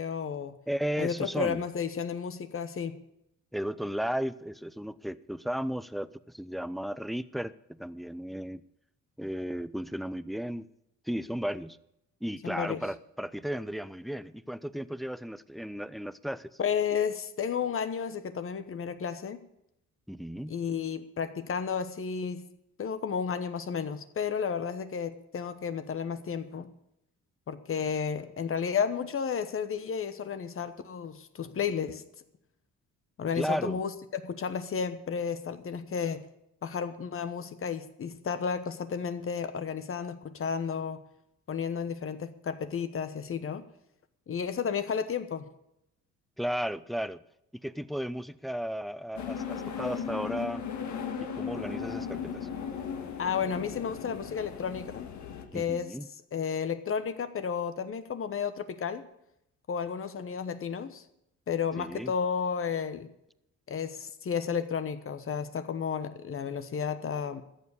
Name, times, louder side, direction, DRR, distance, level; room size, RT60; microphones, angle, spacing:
voice 1, 0.0-0.5 1.0-2.9 12.4-12.8 16.6-19.4 20.5-22.4 22.8-26.7 27.5-32.0 33.2-36.2 36.6-41.0 41.5-43.6 44.3-45.4 53.2-55.1 55.5-55.9 56.3-59.0 59.7-61.0 61.5-63.1 63.7-67.4, left 6 dB, 45° left, 11 dB, 1.0 m, -32 dB
voice 2, 0.7-1.6 3.5-6.1 6.3-8.6 9.2-10.7 11.1-11.8 12.2-16.5 20.1-20.6 33.3-33.8 46.4-47.2 47.6-50.6 51.2-52.5 55.5-56.1 61.8-62.1, equal, ahead, 17 dB, 0.5 m, -34 dB
sound 1, 49.2-55.5, left 7 dB, 70° left, 1.8 m, -36 dB
14.0 x 7.2 x 8.1 m, 0.80 s
cardioid pair, 90°, 30 cm